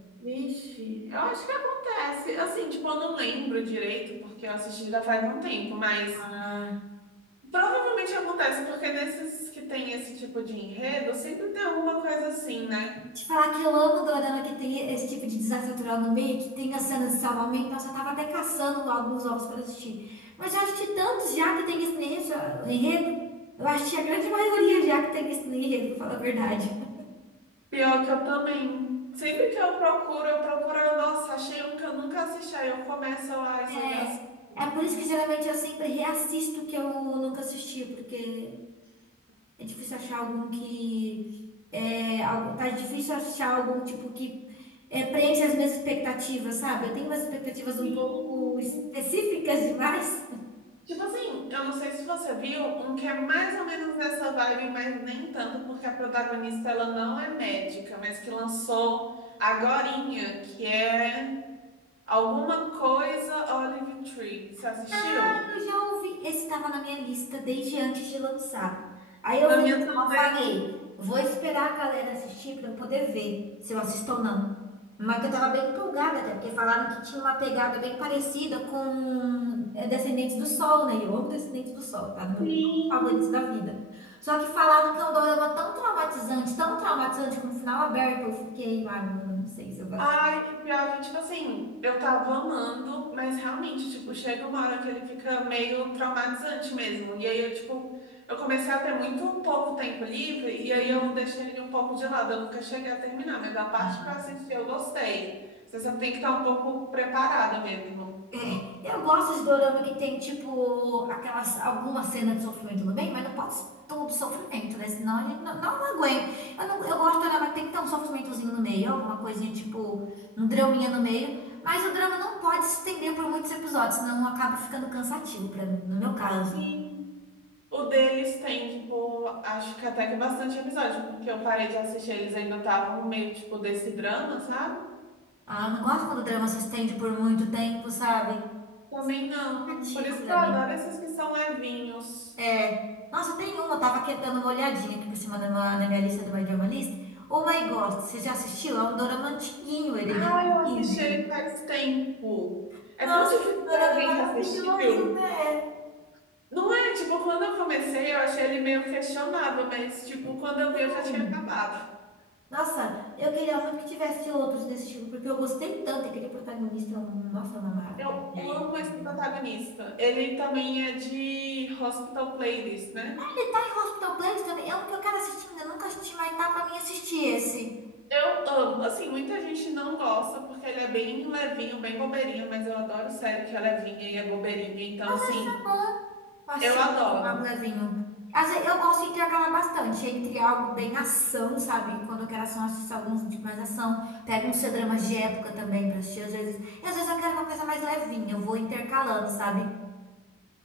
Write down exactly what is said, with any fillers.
Vixe, eu acho que acontece. Assim, tipo, eu não lembro direito, porque eu assisti já faz um tempo, mas Ah, provavelmente acontece, porque nesses que tem esse tipo de enredo, sempre tem alguma coisa assim, né? te falar que eu amo dorama que tem esse tipo de desafio natural no meio, que tem as cenas de salvamento. Nossa, eu tava até caçando alguns ovos para assistir. Mas eu assisti tantos já que tem isso no enredo. no enredo. Eu assisti a grande maioria já que tem isso no enredo, pra falar a verdade. Pior que eu também. Sempre que eu procuro, eu procuro, eu, nossa, achei um que eu nunca assisti, aí eu começo lá, isso já. É, é por isso que geralmente eu sempre reassisto o que eu nunca assisti, porque é difícil achar algum que. É, algo- tá difícil achar algum tipo que é, preenche as minhas expectativas, sabe? Eu tenho umas expectativas um pouco específicas demais. Tipo assim, eu não sei se você viu um que é mais ou menos nessa vibe, mas nem tanto, porque a protagonista ela não é médica, mas que lançou agorinha, que é alguma coisa Olive Tree. Você assistiu? Eu já ouvi, esse estava na minha lista desde antes de lançar. Aí eu Na vi, minha eu também. falei, vou esperar a galera assistir para eu poder ver se eu assisto ou não. Mas que eu tava bem empolgada, até porque falaram que tinha uma pegada bem parecida com é, Descendentes do Sol, né? E eu amo Descendentes do Sol, tá? No meu top Sim. favoritos da vida. Só que falaram que é um dorama tão traumatizante, tão traumatizante, com o final aberto, eu fiquei, ai, mano, não sei se eu gosto. Ai, e pior que, tipo assim, eu tava amando, mas realmente, tipo, chega uma hora que ele fica meio traumatizante mesmo. E aí eu, tipo, eu comecei a ter muito pouco tempo livre, e aí eu deixei ele um pouco de lado. Eu nunca cheguei a terminar, mas a parte que eu assisti eu gostei. Você só tem que estar um pouco preparada mesmo. É, eu gosto de dorama que tem, tipo, aquelas, alguma cena de sofrimento no meio, mas não pode ser tudo sofrimento, né? Senão a gente não, não, não aguenta. Eu, não, eu gosto de dorama que tem que ter um sofrimentozinho no meio, alguma coisinha, tipo, um draminha no meio. Mas o drama não pode se estender por muitos episódios, senão acaba ficando cansativo pra mim, no meu caso. Sim. O deles tem, tipo, acho que até que bastante episódio, porque eu parei de assistir, eles ainda estavam no meio, tipo, desse drama, sabe? Ah, eu não gosto quando o drama se estende por muito tempo, sabe? Também não. Por Cansativo isso que eu pra adoro mim. esses que são levinhos. É, nossa, tem uma, eu tava aqui dando uma olhadinha aqui por cima da minha, na minha lista do My Drama List. Oh My God, você já assistiu? É um dorama antiguinho, ele é de Ah, eu assisti dois mil e quinze. ele faz tempo. É tão Nossa, que difícil pra dorama alguém que maravilhoso, assistiu. né? Não é, tipo, quando eu comecei, eu achei ele meio questionável, mas, tipo, quando eu vi, eu já tinha acabado. Nossa, eu queria muito que tivesse outros desse tipo, porque eu gostei tanto daquele protagonista. Nossa, uma Eu maravilha. amo esse protagonista. Ele também é de Hospital Playlist, né? Ele tá em Hospital Playlist também. É um que eu quero assistir ainda. Nunca assisti, mas tá pra mim assistir esse. Eu amo. Assim, muita gente não gosta porque ele é bem levinho, bem bobeirinho, mas eu adoro série que é levinha e é bobeirinha. Então, assim, eu Assim, algo adoro. levinho. Às vezes eu gosto de intercalar bastante entre algo bem ação, sabe? Quando eu quero ação, eu assisto alguns de mais ação. Pego uns C-dramas de época também pra assistir, às vezes. E às vezes eu quero uma coisa mais levinha, eu vou intercalando, sabe?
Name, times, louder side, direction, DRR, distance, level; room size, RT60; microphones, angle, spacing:
voice 1, 0.2-6.2 7.4-13.0 27.7-34.1 34.5-34.9 47.8-49.0 50.9-59.1 59.4-61.3 62.1-65.3 69.4-70.5 82.4-83.3 90.0-97.9 98.3-105.3 105.7-108.1 126.5-127.1 127.7-134.8 138.9-142.3 150.1-152.6 153.0-155.2 156.5-161.9 168.0-173.3 178.1-185.6 186.6-187.5, right 1 dB, 65° right, -1 dB, 2.3 m, -29 dB
voice 2, 6.1-6.8 13.2-23.2 23.6-27.1 33.7-34.1 34.6-38.6 39.6-41.2 41.7-44.3 44.9-48.7 48.9-50.4 64.9-68.8 69.2-69.7 70.0-70.6 71.0-73.4 73.6-74.4 75.0-82.5 82.9-90.0 100.7-101.1 103.8-104.1 108.3-113.6 113.9-120.0 120.4-126.7 135.5-138.5 139.7-140.5 142.4-142.8 143.1-150.4 150.6-151.1 153.0-153.3 153.7-155.7 160.2-160.4 160.9-161.4 162.5-169.2 173.2-177.7 185.1-186.0 186.5-186.8 187.2-188.0 188.3-199.7, equal, 15° right, -4 dB, 2.7 m, -28 dB
16.0 x 8.2 x 2.5 m, 1.3 s
head